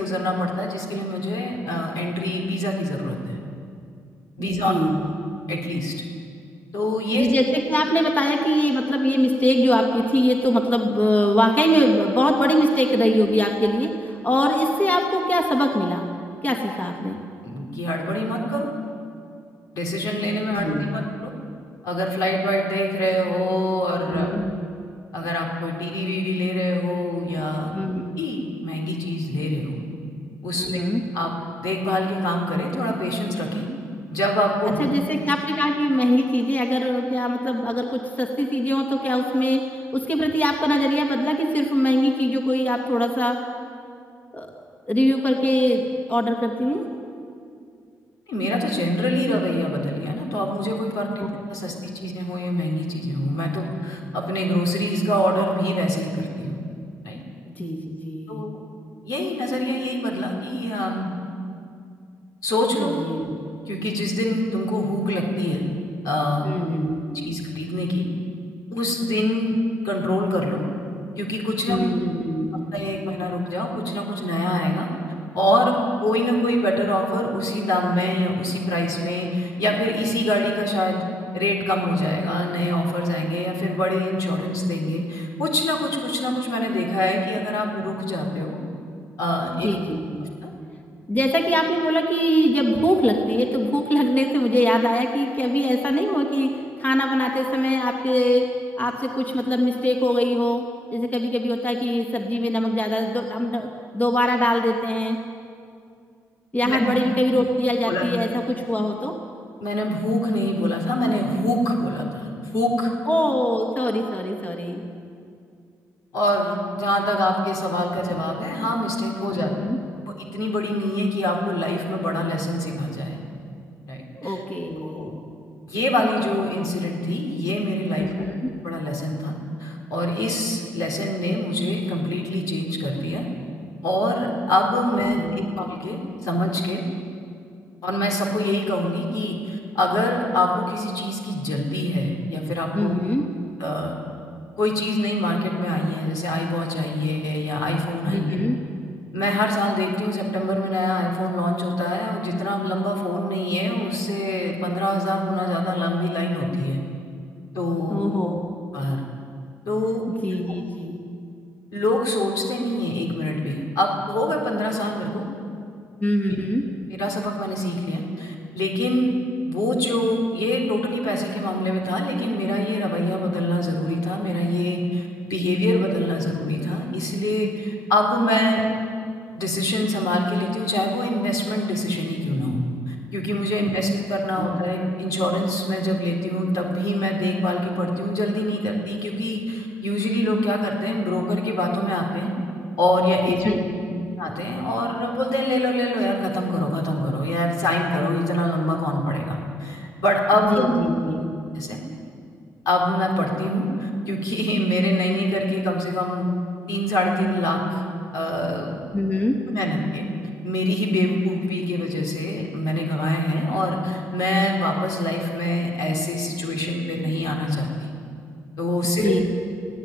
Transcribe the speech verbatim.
गुजरना पड़ता है जिसके लिए मुझे एंट्री वीज़ा की ज़रूरत है। वीज़ा हुँ। एटलीस्ट। तो ये जी, जैसे कि आपने बताया कि ये मतलब ये मिस्टेक जो आपकी थी ये तो मतलब वाक़ई में बहुत बड़ी मिस्टेक रही होगी आपके लिए और इससे आपको क्या सबक मिला? क्या सीखा आपने? कि हड़बड़ी मत करो, डिसीज़न लेने में हड़बड़ी मत करो। अगर फ्लाइट-वाइट देख रहे हो और हुँ। अगर आप कोई टीवी-वीवी ले रहे हो या हुँ। कोई महँगी चीज़ ले रहे हो, उसमें हुँ। आप देखभाल के काम करें, थोड़ा पेशेंस रखें। जब आपको अच्छा, जैसे कि आपने कहा कि महँगी चीज़ें अगर क्या मतलब अगर कुछ सस्ती चीज़ें हों तो क्या उसमें उसके प्रति आपका नज़रिया बदला कि सिर्फ़ महँगी चीज़ों को ही आप थोड़ा-सा अ, रिव्यू करके ऑर्डर करती हैं? मेरा तो जनरली रवैया बदल गया ना, तो अब मुझे कोई फ़र्क नहीं पड़ता सस्ती चीज़ें हों या महँगी चीज़ें हों। मैं तो अपने ग्रोसरीज़ का ऑर्डर भी वैसे ही करती हूँ, राइट? जी, जी, जी। तो यही नज़रिया यही बदला कि अ, सोच लो जी। क्योंकि जिस दिन तुमको भूख लगती है अ, हुँ, हुँ। चीज़ खरीदने की, उस दिन कंट्रोल कर लो क्योंकि कुछ ना हुँ, कुछ हुँ, हुँ। हफ़्ता या एक महीना रुक जाओ, कुछ ना कुछ नया आएगा और कोई ना कोई बेटर ऑफ़र उसी दाम में या उसी प्राइस में या फिर इसी गाड़ी का शायद रेट कम हो जाएगा, नए ऑफ़र्स आएँगे या फिर बड़े इंश्योरेंस देंगे। कुछ ना कुछ, कुछ ना कुछ मैंने देखा है कि अगर आप रुक जाते हो अ, जी, एक जी, जी। जैसा कि आपने बोला कि जब भूख लगती है, तो भूख लगने से मुझे याद आया कि कभी ऐसा नहीं हुआ कि खाना बनाते समय आपके आपसे कुछ मतलब मिस्टेक हो गई हो? जैसे कभी-कभी होता है कि सब्ज़ी में नमक ज़्यादा दो हम द दोबारा डाल देते हैं। या मैंने हड़बड़ी में कभी रोक दिया बोला जाती है, ऐसा कुछ हुआ हो तो? मैंने भूख नहीं बोला था, मैंने हूक बोला था, हूक। ओह! Sorry, sorry, sorry. और जहाँ तक आपके सवाल का जवाब है, हाँ, मिस्टेक हो हुँ, जाती है। हुँ। वो इतनी बड़ी नहीं है कि आपको लाइफ़ में बड़ा लेसन सिखा जाए, राइट? ओके। तो ये वाली जो इंसिडेंट थी, ये मेरी हुँ, लाइफ़ में हुँ। बड़ा लेसन था और इस लेसन ने मुझे कंप्लीटली चेंज कर दिया और अब मैं देख जी। भाल के, समझ के और मैं सबको यही कहूँगी कि अगर आपको किसी चीज़ की जल्दी है या फिर हुँ, आपको हुँ। अ, कोई चीज़ नई मार्केट में आई है, जैसे iWatch आई है या iPhone आई हुँ, है। हुँ। मैं हर साल देखती हूँ सितंबर में नया iPhone लॉन्च होता है और जितना लंबा फ़ोन नहीं है, उससे पंद्रह हज़ार गुना ज़्यादा लंबी लाइन होती है। तो ओहो! बाहर तो जी, जी, जी। लोग सोचते नहीं हैं एक मिनट भी। अब हो गए पंद्रह साल मेरे को। हुँ, हुँ, हुँ। मेरा सबक मैंने सीख लिया। लेकिन वो जो ये टोटली पैसे के मामले में था, लेकिन मेरा ये रवैया बदलना ज़रूरी था, मेरा ये बिहेवियर बदलना ज़रूरी था। इसलिए अब मैं डिसीज़न सँभाल के लेती हूँ, चाहे वो इन्वेस्टमेंट डिसीज़न ही क्यों ना हो। क्योंकि मुझे इन्वेस्ट करना होता है, इंश्योरेंस मैं जब लेती हूँ तब भी मैं देख-भाल के पढ़ती हूँ, जल्दी नहीं करती क्योंकि यूजुअली लोग क्या करते हैं, ब्रोकर की बातों में आते हैं और या एजेंट जी। आते हैं और बोलते हैं, "ले लो, ले लो यार, खत्म करो, खत्म करो, यार साइन करो, इतना लंबा कौन पढ़ेगा?" बट अब जी, जी, जी। जैसे अब मैं पढ़ती हूँ क्योंकि मेरे नहीं-नहीं करके कम से कम तीन साढ़े तीन लाख अ, हुँ, हुँ। मेहनत के मेरी ही बेवकूफ़ी की वजह से मैंने गँवाए हैं और मैं वापस लाइफ़ में ऐसे सिचुएशन पे नहीं आना चाहती। तो सिर्फ़ जी।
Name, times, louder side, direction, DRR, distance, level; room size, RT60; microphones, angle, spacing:
voice 1, 0.0-3.4 4.4-4.7 5.5-6.0 6.7-7.3 17.4-18.7 19.8-21.3 21.8-24.3 25.1-27.7 28.2-29.8 30.4-30.8 31.1-31.3 31.6-33.7 34.1-34.9 48.3-56.6 57.0-57.2 58.3-58.5 59.0-61.1 62.4-62.9 63.7-65.7 66.0-66.5 67.2-68.1 68.7-69.6 69.8-70.7 71.2-71.8 72.7-74.9 75.3-81.0 81.3-88.6 89.2-89.7 90.4-90.5 106.6-107.0 107.9-108.0 109.6-112.9 116.1-119.5 120.2-123.2 123.9-124.4 124.8-125.1 125.7-128.3 128.6-129.3 129.6-133.3 133.8-136.8 137.8-142.9 143.6-144.0 144.6-148.4 149.1-156.8 157.5-158.0 158.7-159.0 159.7-160.0 161.7-165.2 166.3-166.4 166.9-169.1 169.5-178.6 179.3-192.3 192.8-193.6 194.2-201.1 201.5-201.8 202.7-206.3 206.7-207.8 208.1-208.8 209.5-210.1 210.4-217.9 218.6-219.1, left 1 dB, 75° left, 1 dB, 3.9 m, -24 dB
voice 2, 4.4-5.1 7.1-16.1 16.4-17.2 20.5-21.0 24.1-24.5 27.7-28.0 30.6-31.0 34.8-39.6 39.9-43.4 44.3-44.5 44.9-46.8 51.2-51.3 51.7-51.8 57.5-58.4 62.8-63.3 66.4-67.4 71.7-72.7 89.5-90.3 91.1-98.5 98.8-100.6 100.9-103.7 103.9-105.2 106.5-109.1 113.1-114.8 119.3-119.8 124.1-125.1 128.0-128.5 135.2-135.4 142.7-143.2 148.1-148.6 157.9-158.5 160.2-161.0 166.0-166.6 183.6-183.7 184.4-184.6 193.3-193.6 193.9-194.0 200.3-201.3 208.9-209.4 218.8-219.2, equal, 25° left, 2 dB, 2.7 m, -22 dB
19.5 x 17.0 x 9.3 m, 2.3 s
cardioid pair, 80°, 6 cm